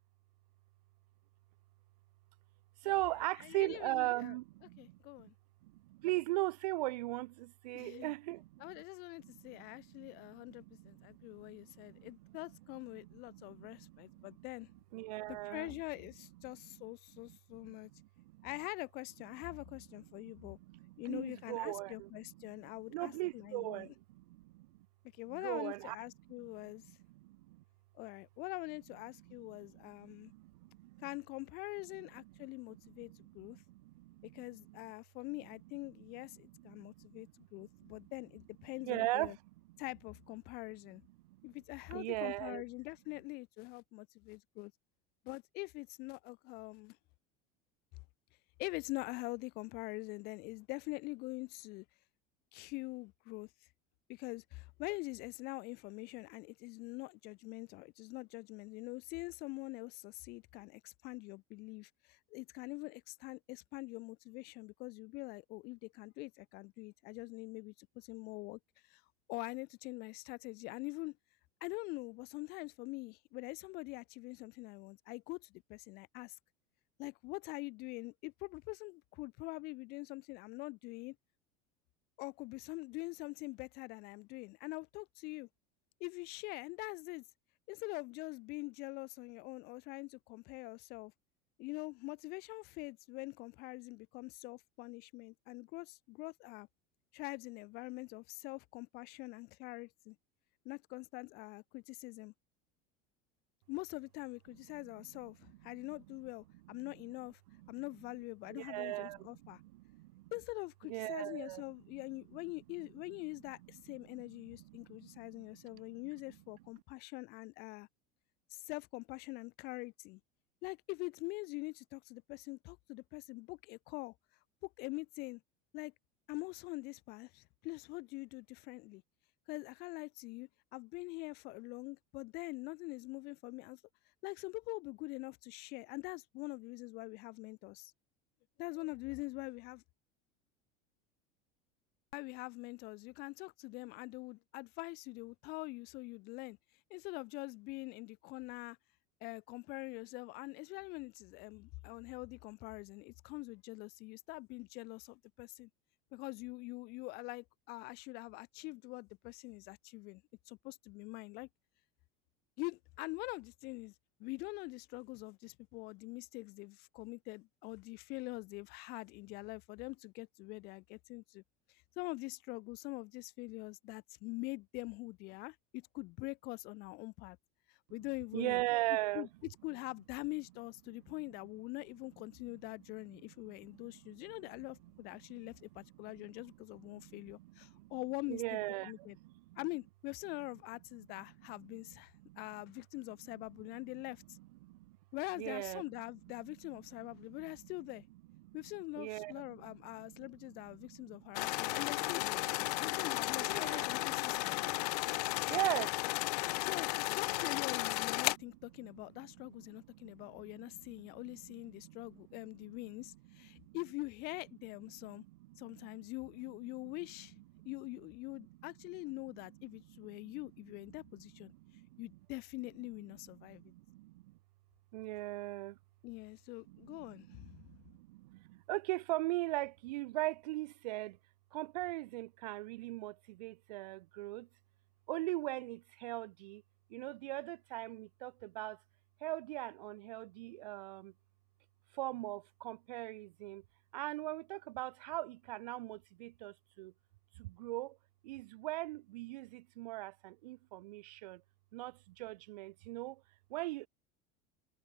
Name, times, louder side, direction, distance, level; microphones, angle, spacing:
voice 1, 2.8-5.3 5.6-8.8 9.2-12.4 12.9-14.3 14.9-15.7 17.5-18.5 20.2-22.1 22.9-24.7 25.3-26.0 27.1-27.6 29.3-29.7 30.0-31.0 32.7-32.8 33.2-33.4 33.7-34.8 36.4-37.3 37.6-37.9 38.8-39.3 41.3-41.5 41.9-42.6 108.5-110.3 110.9-111.6 113.9-114.2 114.7-116.0 178.3-179.3 183.7-183.9 185.3-185.5 186.2-186.3 186.9-187.9 188.3-189.6 191.6-191.8 192.2-192.4 194.6-195.0 195.4-195.8 197.1-197.3 198.4-198.6 199.0-199.8 200.0-200.3 200.8-201.0 201.3-201.8 202.8-203.0 203.4-204.0 204.4-206.0 209.2-209.7 209.9-210.7 211.3-212.8 213.5-213.8 215.1-216.0 217.5-217.7 220.1-220.3 221.5-222.0 223.4-224.4 224.9-225.8 226.7-231.2 231.5-234.5 235.1-236.6 236.9-238.8 239.2-241.1 241.9-243.6 243.9-246.9 247.4-248.0 248.2-251.4 251.7-253.2 253.5-253.9, right 19 dB, 90° right, 1.1 m, -40 dB
voice 2, 3.4-4.3 4.8-5.3 7.7-8.1 8.6-14.7 15.3-17.9 18.4-20.6 21.0-23.9 25.1-27.0 27.9-30.3 31.0-33.6 34.2-39.4 39.8-41.0 41.4-44.7 45.2-47.0 48.6-51.9 52.5-53.5 54.1-69.0 69.3-71.2 71.6-76.4 77.0-81.2 82.2-85.5 86.0-87.2 87.7-91.1 91.6-96.7 97.1-100.2 100.6-102.3 103.7-107.4 107.7-109.6 110.3-117.9 118.5-120.2 120.6-124.1 124.6-125.4 125.7-125.9 126.3-129.0 129.5-133.8 134.2-137.9 138.6-139.8 142.1-146.6 146.9-148.8 149.2-155.7 156.1-161.5 162.6-163.9 164.2-171.4 171.7-177.4 177.7-178.6 178.9-179.3 179.6-189.2 189.6-194.4 195.1-198.0 198.5-202.4 202.8-204.6 206.6-215.2 215.6-217.4 217.6-221.5 222.0-223.7 226.0-227.6, left 24 dB, 55° left, 1.0 m, -44 dB
sound 1, 201.3-208.4, left 21 dB, 85° left, 0.5 m, -34 dB
supercardioid pair, 140°, 20 cm